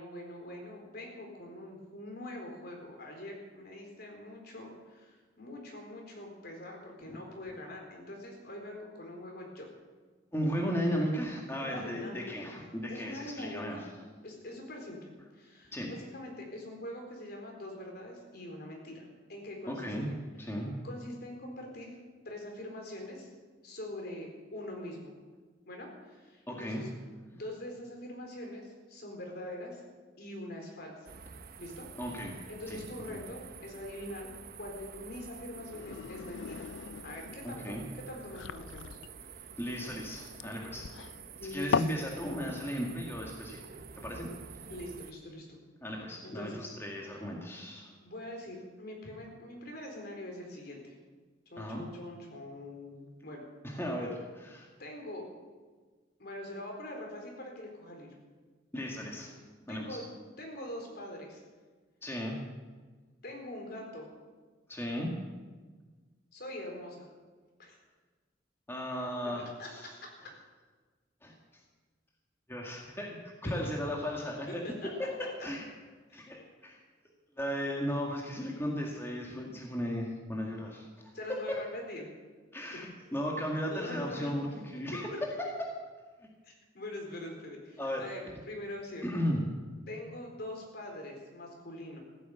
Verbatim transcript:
Bueno, bueno, vengo con un, un nuevo juego. Ayer me diste mucho, mucho, mucho pesar porque no pude ganar. Entonces hoy vengo con un juego yo. ¿Un juego, una dinámica? A ver, No, ¿de, no, de qué? ¿De qué es? es Explícame un, mejor. es es súper simple. Sí, Básicamente es un juego que se llama Dos verdades y una mentira. ¿En qué ok, consiste? sí, Consiste en compartir tres afirmaciones sobre uno mismo. Bueno, ok, entonces dos de estas afirmaciones son verdaderas y una es falsa. ¿Listo? ok, Entonces tu sí, reto es adivinar cuál de mis afirmaciones es mentira. A ver, ¿qué ok. tanto, qué tanto nos conocemos? Listo, listo. Dale pues. Si quieres empieza tú, Listo. me das el ejemplo y yo después sigo. ¿Te parece? Listo, listo, listo. Dale pues, dame tus Entonces, tres argumentos. voy a decir, mi primer, mi primer escenario es el siguiente. Chon, Ajá. chon, chon, chon. Bueno, A ver. tengo, bueno, se lo voy a poner re fácil para que le coja el hilo. Listo, listo. Dale Tengo, pues. tengo dos padres, Sí, tengo un gato, sí. soy hermosa. Ah, Dios. ¿Cuál será la falsa? La de, no, pues que si le contesto y después se pone, pone a llorar. Se los voy a repetir. No, cambia la tercera opción porque... Bueno, espera, espera. A A ver. ver, primera opción. Tengo dos padres masculinos.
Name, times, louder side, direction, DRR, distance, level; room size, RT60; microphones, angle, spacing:
voice 1, 0.0-9.7 11.6-12.5 12.9-13.8 14.2-15.7 16.1-20.1 20.4-20.6 20.8-22.0 22.2-23.3 23.6-25.1 25.7-26.9 27.3-29.8 30.2-31.1 31.6-31.9 32.5-34.3 34.6-36.7 37.0-37.8 38.0-39.0 39.3-39.4 41.4-41.8 44.7-45.6 46.2-46.7 48.0-51.0 51.5-53.4 54.8-55.3 56.2-58.1 59.7-60.1 60.4-61.4 63.2-64.1 66.3-67.1 67.6-67.8 69.6-69.7 73.5-73.7 74.8-75.1 76.1-76.2 81.1-82.1 83.7-84.3 86.4-89.1 89.9-92.0, left 1 dB, 60° left, 1 dB, 4.2 m, -43 dB
voice 2, 10.3-13.8 15.7-15.9 19.7-20.7 26.5-26.9 32.0-32.4 32.7-32.8 33.1-33.2 37.4-37.8 39.6-40.9 41.5-43.6 43.9-44.3 45.8-47.9 51.6-51.8 53.6-54.7 58.7-59.3 59.7-60.0 62.0-62.4 64.7-65.1 68.7-69.9 71.2-71.3 72.5-73.2 73.4-75.6 76.1-76.8 77.4-81.1 82.5-84.5 84.7-85.5 87.8-88.1 89.0-89.4, equal, 15° left, -2 dB, 2.1 m, -35 dB
sound 1, 31.1-45.1, right 6 dB, 55° right, 0.8 m, -49 dB
sound 2, 35.5-42.0, left 6 dB, 85° left, 0.4 m, -38 dB
15.5 x 10.5 x 8.3 m, 1.4 s
head